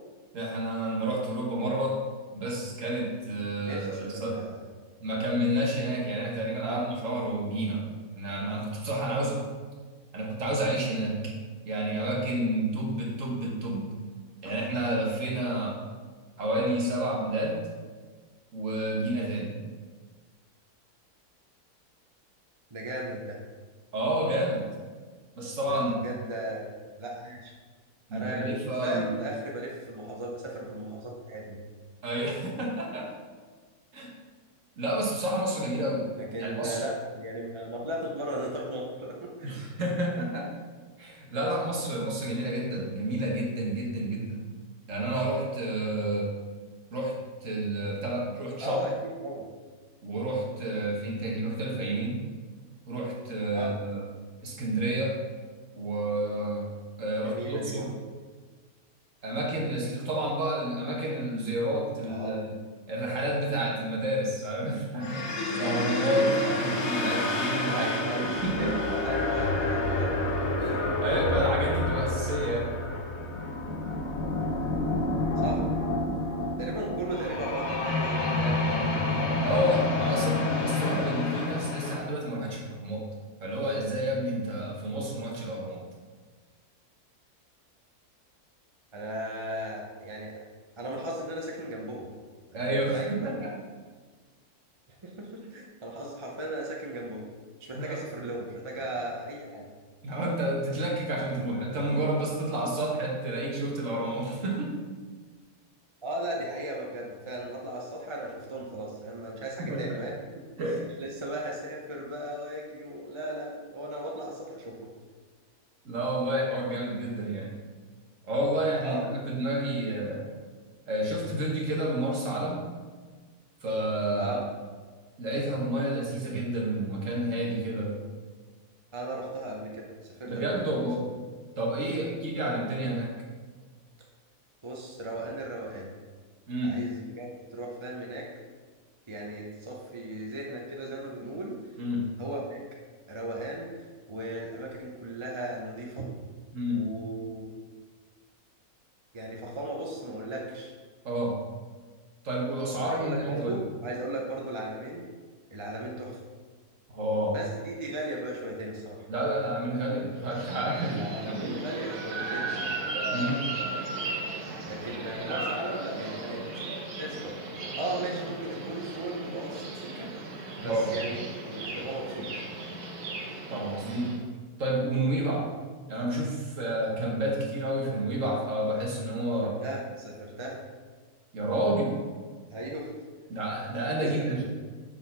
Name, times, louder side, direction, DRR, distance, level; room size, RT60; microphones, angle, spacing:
voice 1, 0.3-2.0 2.3-4.5 5.0-7.9 8.1-9.4 10.1-11.3 11.7-14.0 14.4-15.8 16.4-17.6 18.5-19.6 23.9-24.7 25.4-26.0 28.1-29.1 32.0-33.1 33.9-34.2 34.8-36.1 36.4-36.8 39.4-40.5 41.0-44.4 44.9-46.4 46.9-48.8 50.0-52.2 52.9-54.1 54.4-55.2 55.8-56.7 57.0-57.9 59.2-62.4 62.9-68.7 70.6-72.7 79.4-83.1 83.4-85.8 92.5-93.5 97.7-98.0 100.0-104.8 109.6-109.9 110.6-110.8 115.9-117.5 118.3-120.3 120.9-122.7 123.6-124.4 125.2-128.0 130.2-131.1 131.6-133.1 136.5-136.8 141.8-142.1 146.5-146.9 151.1-151.4 152.2-153.6 156.9-157.4 159.1-161.0 161.3-161.6 163.1-163.5 170.6-170.9 173.5-174.2 174.6-175.5 175.9-179.5 181.3-182.0 183.3-184.4, right 1 dB, 55° right, -1 dB, 1.7 m, -30 dB
voice 2, 3.6-4.6 6.6-6.8 22.7-23.4 25.7-26.7 27.0-27.5 28.1-31.6 36.2-39.6 48.6-49.5 53.5-53.7 57.2-57.9 62.1-62.3 67.7-70.1 75.4-75.7 76.6-78.6 78.8-79.1 88.9-90.3 90.8-92.1 92.5-93.3 95.0-97.2 97.6-99.7 106.0-110.2 110.7-114.8 118.8-119.1 124.2-124.4 128.9-130.8 131.8-132.1 134.6-135.9 136.6-138.3 139.1-141.8 142.2-142.6 143.1-146.0 146.7-147.5 149.1-150.7 152.8-155.1 155.5-156.2 157.3-159.1 160.9-162.7 164.6-166.4 167.0-167.3 167.8-170.1 170.6-172.3 179.4-180.6 182.5-182.9 184.0-184.4, right 1 dB, 30° right, -2 dB, 0.6 m, -36 dB
sound 1, 65.0-82.0, left 2 dB, 50° left, 1.1 m, -29 dB
sound 2, 160.2-174.2, right 2 dB, 85° right, 1.6 m, -36 dB
6.9 x 4.3 x 5.5 m, 1.4 s
omnidirectional pair, 1.6 m